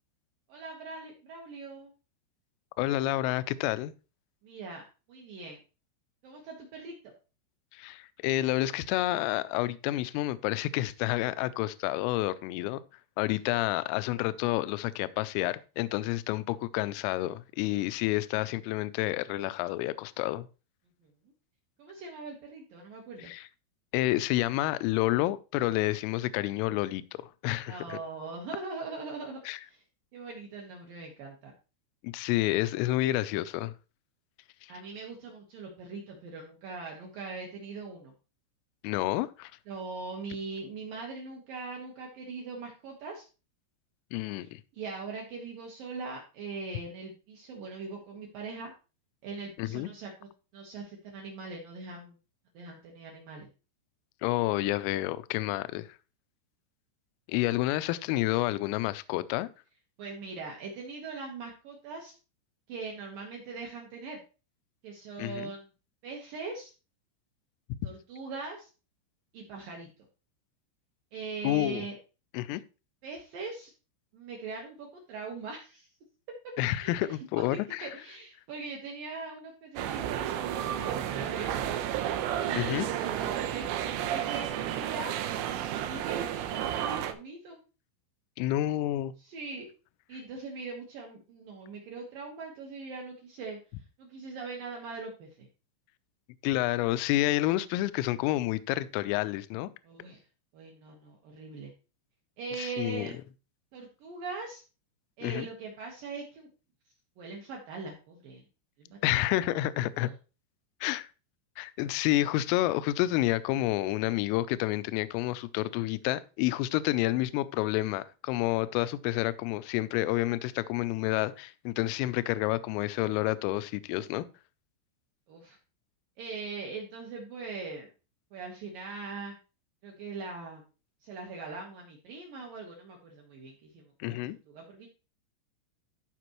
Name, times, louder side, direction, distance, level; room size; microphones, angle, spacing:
voice 1, 0.5-1.9 4.4-5.6 6.2-7.1 21.0-21.1 21.8-23.3 27.7-29.8 30.1-31.5 34.7-38.1 39.7-43.3 44.4-48.7 49.2-52.2 52.5-53.5 60.0-62.1 62.7-64.2 64.8-65.7 66.0-66.7 67.8-68.7 69.3-69.9 71.1-72.0 73.0-73.7 74.1-75.9 76.6-76.9 77.8-81.5 82.4-85.1 85.7-87.6 89.2-89.7 90.1-93.6 94.0-95.5 99.8-100.2 100.5-101.7 102.4-103.2 103.7-104.6 105.2-106.5 107.2-108.4 108.8-109.0 109.4-109.6 109.9-110.1 125.3-125.6 126.2-127.9 128.3-129.3 129.8-130.6 131.0-134.9, right 4 dB, 70° right, 2.2 m, -41 dB
voice 2, 2.8-3.9 7.7-12.8 13.2-20.5 23.2-23.5 23.9-28.0 29.5-29.6 32.0-33.7 34.6-34.7 38.8-39.5 44.1-44.6 49.6-49.9 54.2-55.9 57.3-59.5 65.2-65.5 71.4-71.8 72.3-72.6 76.6-77.9 82.6-82.9 88.4-89.1 96.4-99.7 102.6-103.1 105.2-105.5 109.0-110.1 110.8-111.1 111.6-124.3 134.0-134.4, left 16 dB, 85° left, 3.0 m, -29 dB
sound 1, 79.8-87.1, right 11 dB, 85° right, 2.6 m, -32 dB
14.0 x 5.1 x 3.0 m
omnidirectional pair, 5.9 m